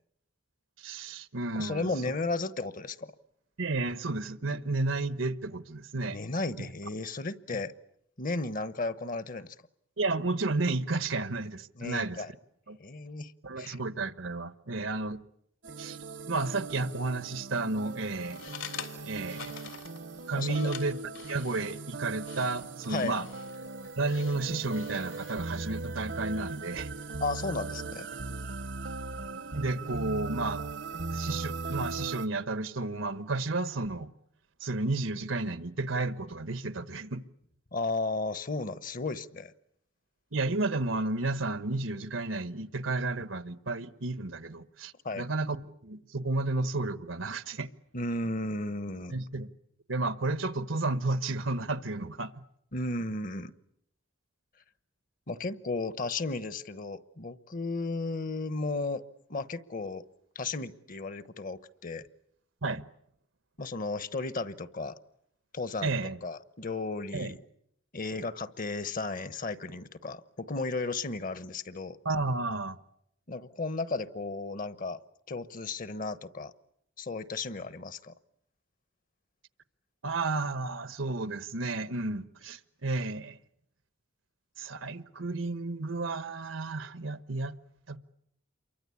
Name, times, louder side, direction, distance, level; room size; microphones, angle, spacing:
voice 1, 0.8-1.9 3.6-6.2 6.6-6.7 10.0-12.2 12.7-12.8 13.4-15.2 15.8-16.0 16.3-18.4 19.0-19.5 20.3-20.9 21.3-23.3 24.0-26.9 29.6-30.6 31.1-34.1 34.6-37.2 40.3-45.6 45.8-47.7 49.1-49.5 49.9-52.3 62.6-62.9 65.8-66.2 67.1-67.4 72.0-72.8 80.0-83.4 84.6-87.5 87.9-88.0, right 3 dB, 80° right, 1.2 m, -32 dB
voice 2, 1.6-3.1 6.1-7.7 8.2-9.5 11.8-12.3 12.8-13.3 13.6-13.8 20.4-20.7 22.9-23.1 27.2-28.1 37.7-39.5 45.0-45.3 47.9-49.2 52.7-53.5 55.3-59.0 59.3-60.0 60.3-62.0 63.6-64.9 65.5-67.4 67.9-72.0 73.3-75.0 75.3-76.5 77.0-78.1, left 3 dB, 45° left, 1.0 m, -34 dB
sound 1, 15.6-32.3, right 3 dB, 65° right, 1.0 m, -39 dB
sound 2, 18.1-25.5, left 7 dB, 80° left, 3.3 m, -47 dB
28.0 x 23.5 x 8.5 m
head